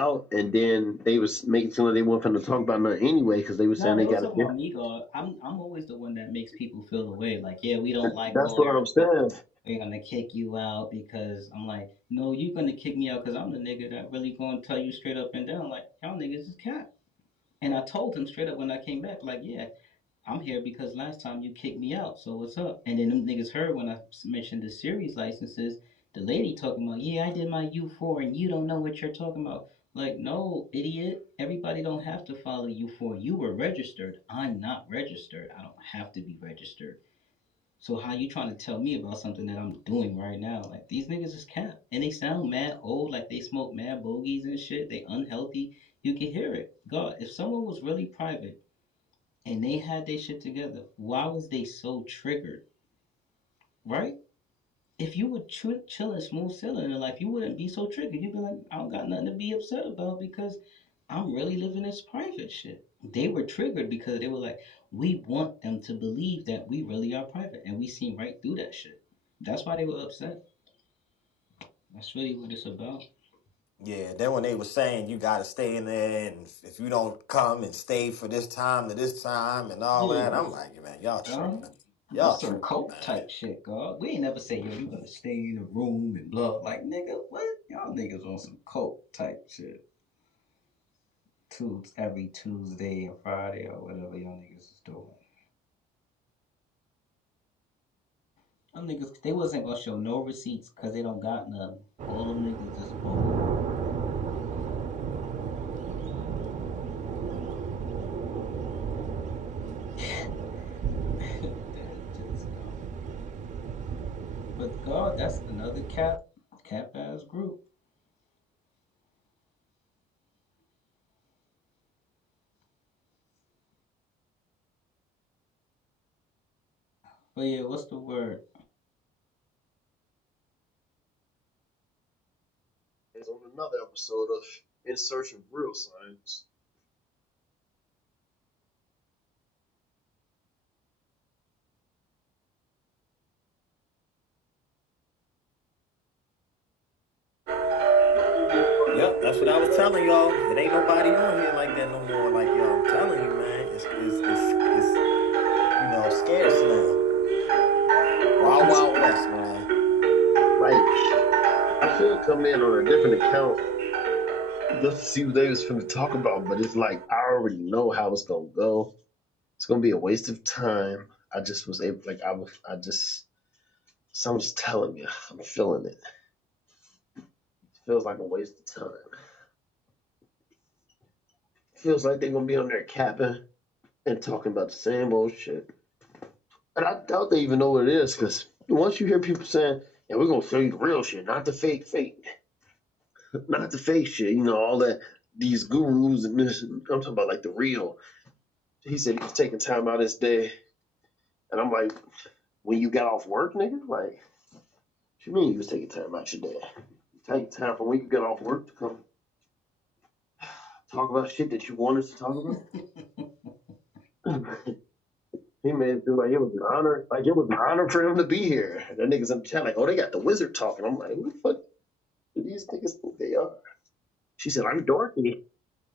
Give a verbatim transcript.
out, and then they was making it seem like they weren't finna talk about nothing anyway because they were saying no, they got to. Me, though. I'm I'm always the one that makes people feel the way. Like, yeah, we don't like. That's what I'm saying. We're gonna kick you out because I'm like, no, you're gonna kick me out because I'm the nigga that really gonna tell you straight up and down, like, y'all niggas is cap. And I told him straight up when I came back, like, yeah, I'm here because last time you kicked me out, so what's up? And then them niggas heard when I mentioned the series licenses, the lady talking about, yeah, I did my U four and you don't know what you're talking about. Like, no, idiot. Everybody don't have to follow U four. You were registered. I'm not registered. I don't have to be registered. So how you trying to tell me about something that I'm doing right now? Like, these niggas is cap. And they sound mad old, like they smoke mad bogeys and shit. They unhealthy. You can hear it. God, if someone was really private and they had their shit together, why was they so triggered? Right? If you were ch- chilling, smooth sailing in life, you wouldn't be so triggered. You'd be like, I don't got nothing to be upset about because I'm really living this private shit. They were triggered because they were like, we want them to believe that we really are private. And we seen right through that shit. That's why they were upset. That's really what it's about. Yeah, then when they were saying you got to stay in there and if you don't come and stay for this time to this time and all yeah. that, I'm like, man, y'all tripping. Um, y'all some cult type shit, God. We ain't never say, yo, you gotta stay in a room and blah. Like, nigga, what? Y'all niggas on some cult type shit. Tues every Tuesday and Friday or whatever y'all niggas is doing. Them niggas, they wasn't gonna show no receipts because they don't got none. All them niggas just bold. But God, that's another cap, cap ass group. But yeah, what's the word? It's on another episode of In Search of Real Science. Yep, that's what I was telling y'all. It ain't nobody on here like that no more. Like, yo, I'm telling you, man. It's, it's, it's, it's you know, scarce now. Wild, wild west, man. Like, I should come in on a different account just to see what they was finna talk about, but it's like, I already know how it's gonna go. It's gonna be a waste of time. I just was able, like, I was, I just, someone's telling me, I'm feeling it. It feels like a waste of time. It feels like they're gonna be on there capping and talking about the same old shit. And I doubt they even know what it is, because once you hear people saying, yeah, we're going to show you the real shit, not the fake fake. Not the fake shit, you know, all that, these gurus and this, I'm talking about like the real. He said he was taking time out of his day. And I'm like, when you got off work, nigga? Like, what you mean you was taking time out your day? You take time from when you got off work to come talk about shit that you wanted to talk about? He made it feel like it was an honor, like it was an honor for him to be here. That niggas in the chat like, oh, they got the wizard talking. I'm like, who the fuck do these niggas think they are? She said, I'm Dorothy.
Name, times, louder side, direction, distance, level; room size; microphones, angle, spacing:
voice 1, 0.0-4.5 8.0-9.4 133.2-134.6 134.9-136.4 148.1-149.0 149.4-149.9 158.4-158.5 160.6-161.3 161.8-163.6 164.7-168.9 169.7-171.0 171.3-173.2 174.1-176.1 177.9-179.3 181.8-183.4 184.1-185.6 186.8-189.8 190.1-192.4 193.5-198.2 198.9-200.6 201.5-202.3 202.6-204.1 205.2-206.8 207.3-209.0 210.4-212.6 214.2-214.8 215.6-221.6 222.4-223.7 224.4-225.3, left 2 dB, 10° left, 0.3 m, -26 dB
voice 2, 3.8-8.8 9.6-16.8 17.6-19.7 20.2-25.7 26.1-29.6 29.9-36.9 37.8-48.5 49.4-52.6 53.8-54.1 55.0-60.8 61.1-68.9 69.4-70.4 71.9-73.1 80.0-80.5 81.2-81.6 82.1-89.8 91.5-95.0 98.7-101.8 102.1-103.5 109.9-110.8 111.2-112.8 114.6-116.1 116.6-117.5 127.0-128.4 212.3-213.3, left 5 dB, 65° left, 1.5 m, -33 dB
voice 3, 73.8-81.5 82.1-82.6 148.9-155.0 155.8-157.0 158.4-159.7, left 9 dB, 90° left, 0.7 m, -27 dB
sound 1, 102.0-116.2, right 6 dB, 45° right, 0.5 m, -33 dB
sound 2, 147.5-167.0, right 7 dB, 80° right, 0.7 m, -23 dB
5.4 x 3.4 x 2.2 m
cardioid pair, 110°, 17 cm